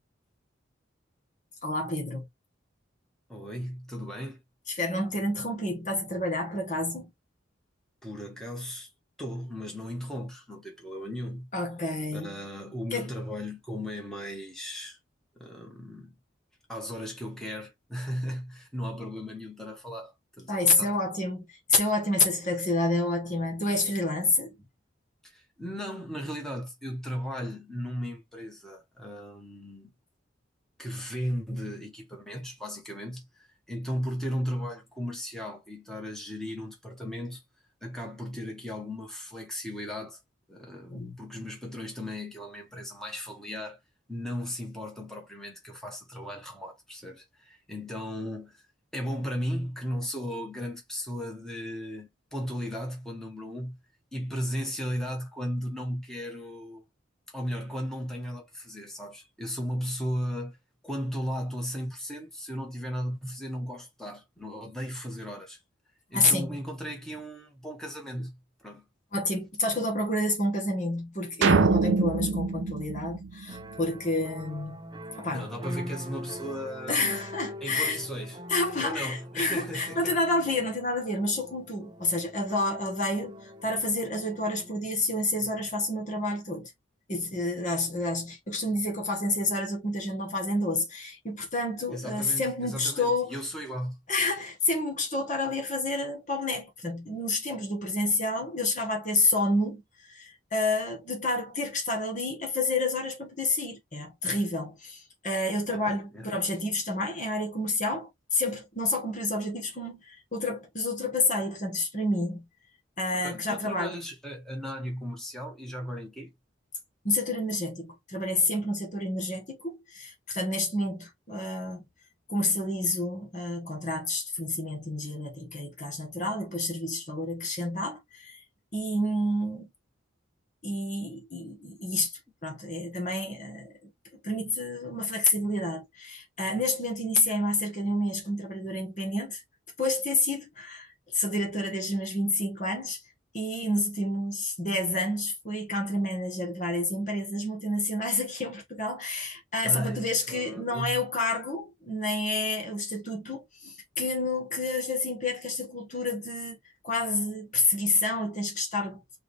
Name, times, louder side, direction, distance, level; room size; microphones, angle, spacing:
voice 1, 1.6-2.3 4.7-7.1 11.5-12.3 12.9-13.1 20.5-24.6 40.9-41.2 66.1-66.6 69.1-74.8 75.1-75.5 76.9-78.0 78.5-86.7 87.1-93.4 94.1-112.4 113.0-114.0 117.0-121.8 122.3-128.4 128.7-129.7 130.6-133.9 134.2-139.4 139.8-143.0 143.3-156.6 156.8-159.0, left 2 dB, 40° left, 1.6 m, -29 dB
voice 2, 3.3-4.4 8.0-8.9 9.2-11.5 12.1-15.0 15.4-16.2 16.7-20.9 25.2-29.9 30.8-37.4 37.8-40.2 40.5-43.8 44.1-48.7 48.9-53.8 54.1-56.8 57.3-60.6 60.8-65.6 66.1-68.9 75.3-77.0 77.6-78.4 78.8-80.2 91.9-94.0 105.7-106.3 113.1-116.3 149.6-151.0, equal, 5° left, 1.5 m, -36 dB
sound 1, 71.4-73.9, right 4 dB, 70° right, 0.5 m, -24 dB
sound 2, 73.5-84.7, equal, 25° right, 0.7 m, -43 dB
4.9 x 2.6 x 3.2 m
head